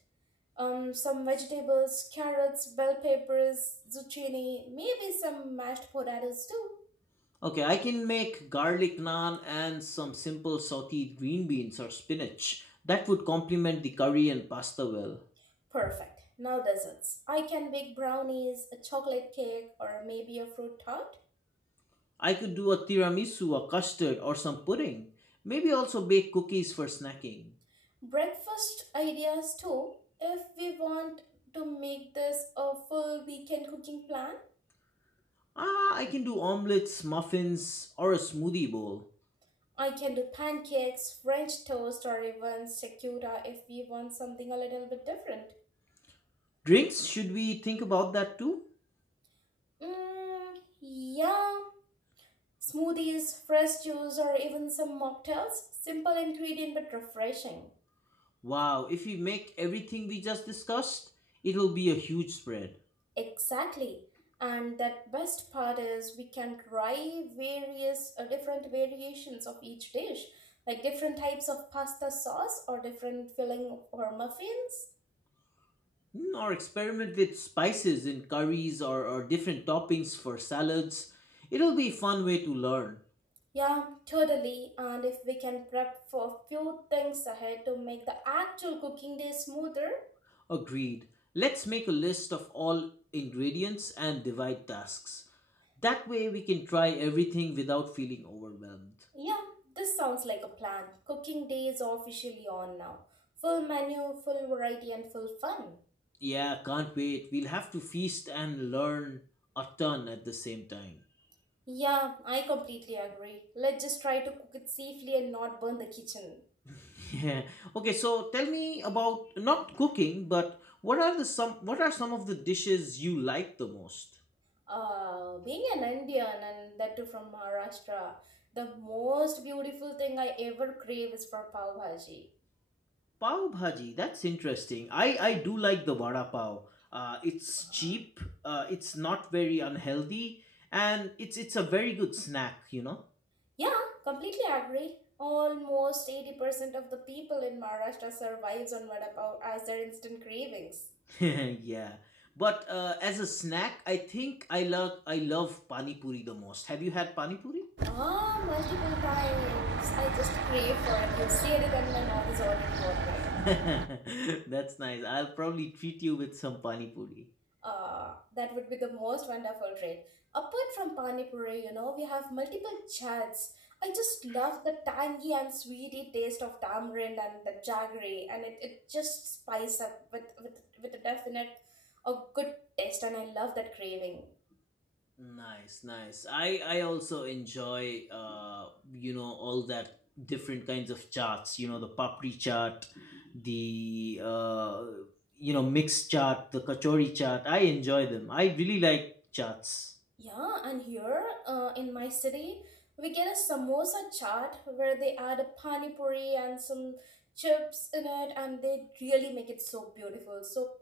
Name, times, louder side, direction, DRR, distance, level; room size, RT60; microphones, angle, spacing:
voice 1, 0.6-6.8 15.7-16.1 16.4-16.9 17.3-21.1 28.0-29.9 30.2-31.1 31.5-34.4 39.8-45.5 49.8-51.7 52.7-57.7 63.2-64.0 64.4-74.8 83.5-90.0 99.1-99.5 99.8-103.0 103.4-105.8 111.7-116.4 124.7-128.1 128.5-132.2 137.8-137.9 143.6-144.9 145.2-150.8 157.8-163.4 167.6-170.0 170.3-181.5 182.0-182.5 182.8-184.2 200.2-210.6, right 1 dB, 25° right, 3 dB, 2.4 m, -34 dB
voice 2, 7.4-15.2 22.2-25.1 25.4-27.5 35.6-39.0 46.6-48.6 58.4-61.0 61.4-62.7 76.1-83.0 90.5-91.0 91.3-92.9 93.1-95.2 95.8-98.9 106.2-109.2 109.6-111.0 116.7-124.0 133.2-136.6 136.9-143.0 151.1-157.6 163.4-167.2 185.2-189.9 190.2-195.1 195.4-199.0 199.3-199.9, left 1 dB, 15° left, 4 dB, 0.8 m, -32 dB
sound 1, 157.8-163.9, right 4 dB, 75° right, 0.7 m, -33 dB
14.0 x 12.0 x 2.2 m, 0.42 s
head